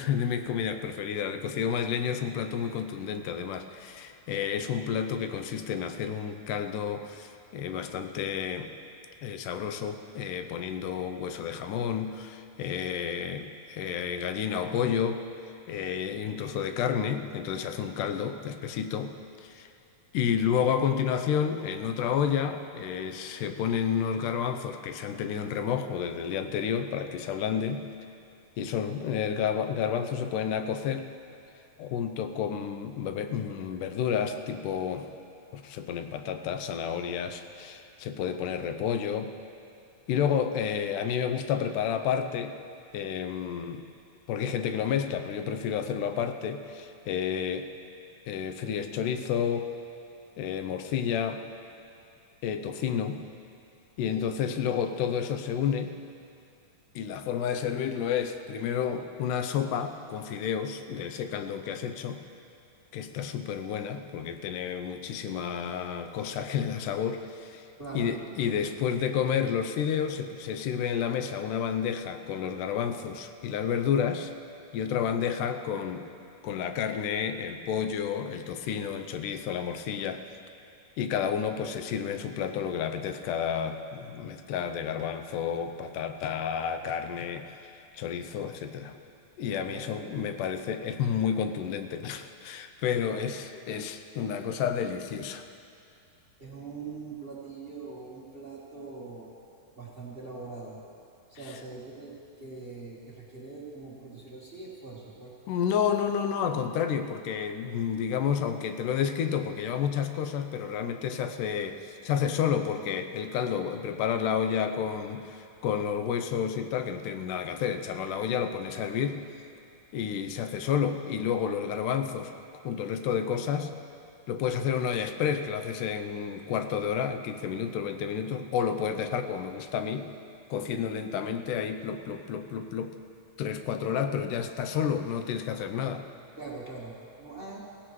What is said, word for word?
de mis comidas preferidas. El cocido madrileño es un plato muy contundente, además. Eh, es un plato que consiste en hacer un caldo eh, bastante eh, sabroso, eh, poniendo un hueso de jamón, eh, eh, gallina o pollo, eh, un trozo de carne, entonces se hace un caldo espesito. Y luego a continuación, en otra olla, eh, se ponen unos garbanzos que se han tenido en remojo desde el día anterior para que se ablanden. Y esos eh, garbanzos se ponen a cocer junto con verduras tipo, pues, se ponen patatas, zanahorias, se puede poner repollo. Y luego eh, a mí me gusta preparar aparte, eh, porque hay gente que lo mezcla, pero yo prefiero hacerlo aparte. Eh, eh, fríes chorizo, Eh, morcilla, eh, tocino, y entonces luego todo eso se une, y la forma de servirlo es primero una sopa con fideos de ese caldo que has hecho, que está súper buena porque tiene muchísima cosa que le da sabor, y, de, y después de comer los fideos se, se sirve en la mesa una bandeja con los garbanzos y las verduras y otra bandeja con con la carne, el pollo, el tocino, el chorizo, la morcilla, y cada uno pues se sirve en su plato lo que le apetezca, mezclar de garbanzo, patata, carne, chorizo, etcétera. Y a mí eso me parece, es muy contundente, pero es, es una cosa deliciosa. Es un platillo, un plato bastante elaborado, o sea, se ve que, que requiere, como por decirlo así, esfuerzo. No, no, no, no, al contrario, porque digamos, aunque te lo he descrito porque lleva muchas cosas, pero realmente se hace, se hace solo, porque el caldo, preparas la olla con, con los huesos y tal, que no tiene nada que hacer, echarlo a la olla, lo pones a hervir y se hace solo. Y luego los garbanzos, junto al resto de cosas, lo puedes hacer en una olla express, que lo haces en cuarto de hora, en quince minutos, veinte minutos, o lo puedes dejar, como me gusta a mí, cociendo lentamente ahí, plop, plop, plop, plop, plop, tres, cuatro horas, pero ya está solo, no tienes que hacer nada. Claro, claro.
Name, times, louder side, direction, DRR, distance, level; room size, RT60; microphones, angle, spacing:
voice 1, 0.0-8.7 9.2-15.2 15.7-19.7 20.1-27.9 28.6-31.1 31.8-35.1 35.5-39.4 40.1-42.6 42.9-43.9 44.3-47.7 48.3-49.7 50.4-51.5 52.4-53.2 54.0-56.0 57.0-62.2 62.9-67.7 67.9-74.3 74.7-76.1 76.4-80.3 81.0-89.0 89.4-95.5 101.5-101.6 105.5-119.2 119.9-122.3 122.6-123.7 124.3-130.1 130.5-133.0 133.4-136.1, left 8 dB, 90° left, 8 dB, 2.3 m, -30 dB
voice 2, 54.1-54.4 67.8-68.1 89.6-90.2 93.1-93.2 96.4-99.3 99.7-100.8 101.3-105.3 136.4-137.6, right 3 dB, 55° right, -6 dB, 0.6 m, -42 dB
17.0 x 16.0 x 3.1 m, 2.5 s
omnidirectional pair, 3.6 m